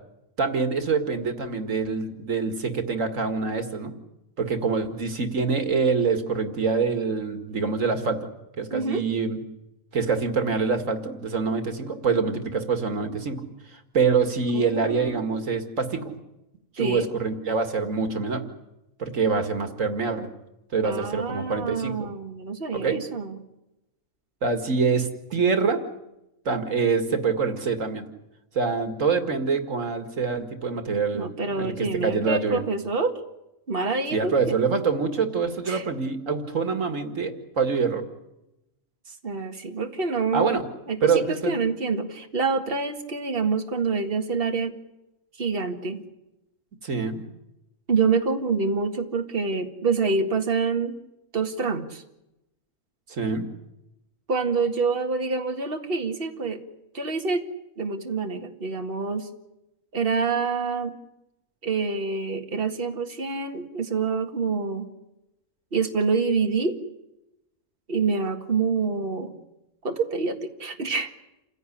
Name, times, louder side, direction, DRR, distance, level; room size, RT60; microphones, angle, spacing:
voice 1, 0.4-3.9 4.4-8.3 8.6-9.4 9.9-13.4 13.7-16.1 16.8-18.4 19.0-20.3 20.7-21.9 22.7-23.0 24.4-25.8 26.5-28.1 28.5-32.6 34.1-38.0 40.3-40.6 41.0-41.5 46.8-47.2 53.1-53.5, right 5 dB, 90° right, 7 dB, 2.4 m, -25 dB
voice 2, 8.7-9.0 14.5-15.3 16.8-17.1 20.8-23.4 31.1-33.1 33.7-34.6 35.7-35.9 39.1-40.6 40.9-44.8 45.4-46.0 47.9-50.9 51.3-52.0 54.3-56.6 56.9-57.4 57.8-59.3 59.9-60.9 61.6-64.9 65.7-66.8 67.9-69.3 69.8-71.1, right 4 dB, 45° right, 4 dB, 2.1 m, -26 dB
28.5 x 16.5 x 10.0 m, 0.91 s
omnidirectional pair, 1.3 m